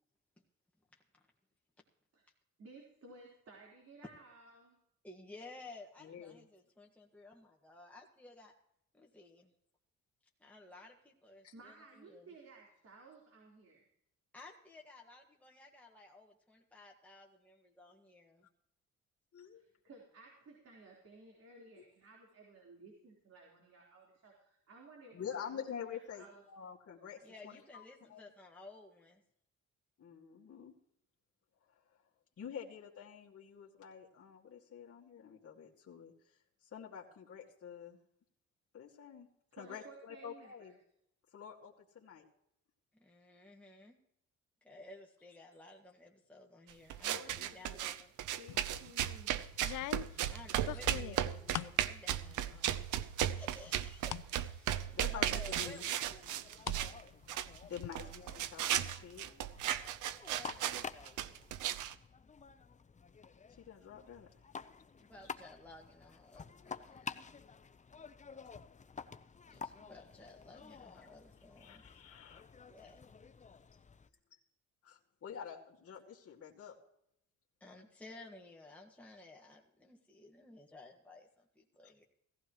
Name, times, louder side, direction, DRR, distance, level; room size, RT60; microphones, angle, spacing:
voice 1, 2.6-4.8 11.5-13.9 19.5-25.6 25.9-26.4 39.5-40.7 47.1-47.9 48.4-49.7, right 3 dB, 55° right, -1 dB, 4.1 m, -57 dB
voice 2, 5.0-8.5 8.9-9.5 10.4-11.7 12.1-12.3 14.3-18.4 27.2-29.2 43.0-44.0 44.6-48.1 50.3-56.5 59.7-61.4 65.0-67.1 69.5-71.8 72.2-72.3 72.7-73.0 77.6-82.0, left 2 dB, 5° left, -1 dB, 1.8 m, -55 dB
voice 3, 6.0-6.4 11.4-11.5 19.3-19.6 21.8-21.9 25.1-27.8 28.1-28.2 30.0-30.7 31.7-31.8 32.4-36.1 36.6-38.0 38.7-39.3 39.6-40.7 41.3-42.3 54.9-55.9 57.7-59.3 63.6-64.3 70.9-71.1 71.6-72.4 74.8-76.8, left 8 dB, 50° left, -4 dB, 2.2 m, -48 dB
sound 1, 46.9-57.0 57.3-61.9, right 11 dB, 80° right, 0.8 m, -35 dB
sound 2, 48.5-48.9 49.5-51.8 52.2-52.8 53.2-54.3 54.7-54.8 55.7-56.8 57.1-57.9, left 16 dB, 90° left, 0.6 m, -43 dB
sound 3, 54.9-74.1, left 5 dB, 25° left, 0.7 m, -51 dB
17.0 x 15.0 x 3.1 m, 0.73 s
cardioid pair, 90°, 30 cm